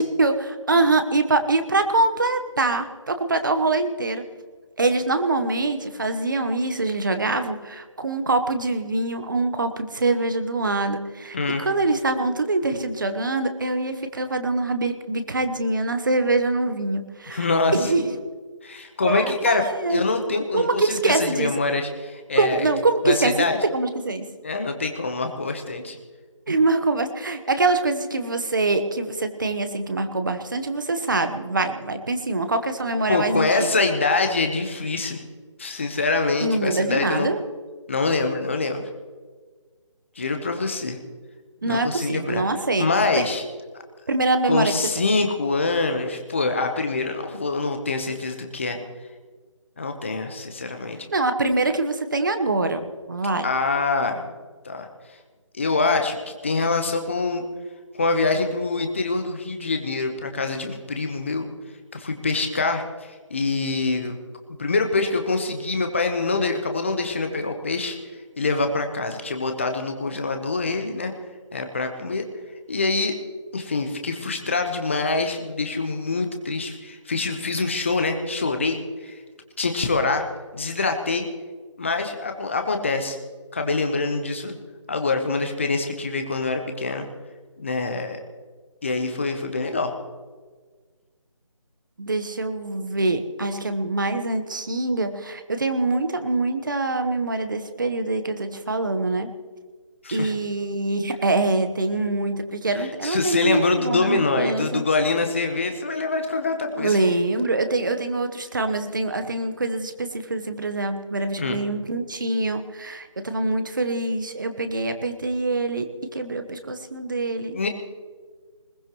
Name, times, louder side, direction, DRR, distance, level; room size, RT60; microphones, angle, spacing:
voice 1, 0.0-4.2 4.8-17.4 17.7-18.1 19.0-20.0 20.5-21.5 22.4-23.3 23.7-24.3 26.5-33.7 36.4-37.4 41.6-42.9 43.2-43.3 44.1-44.7 51.1-53.5 92.0-99.3 100.1-104.8 106.8-117.6, right 2 dB, 40° right, 8 dB, 1.1 m, -24 dB
voice 2, 17.3-17.7 18.6-22.7 23.0-23.6 24.4-26.0 33.1-35.2 35.6-37.3 37.9-38.8 40.2-41.0 41.6-42.4 42.8-43.4 44.5-48.8 49.8-51.0 53.4-54.2 54.6-54.9 55.5-57.4 58.0-61.5 61.9-64.2 64.6-68.0 68.4-71.1 71.5-72.3 72.7-73.2 73.5-79.2 79.6-80.2 80.5-81.2 81.8-83.2 83.5-84.6 84.9-87.0 87.6-88.2 88.8-89.9 100.0-100.3 102.8-107.0 111.4-111.6 117.5-117.7, left 3 dB, 25° left, 5 dB, 1.1 m, -25 dB
21.0 x 19.0 x 3.1 m, 1.5 s
figure-of-eight pair, 175°, 16 cm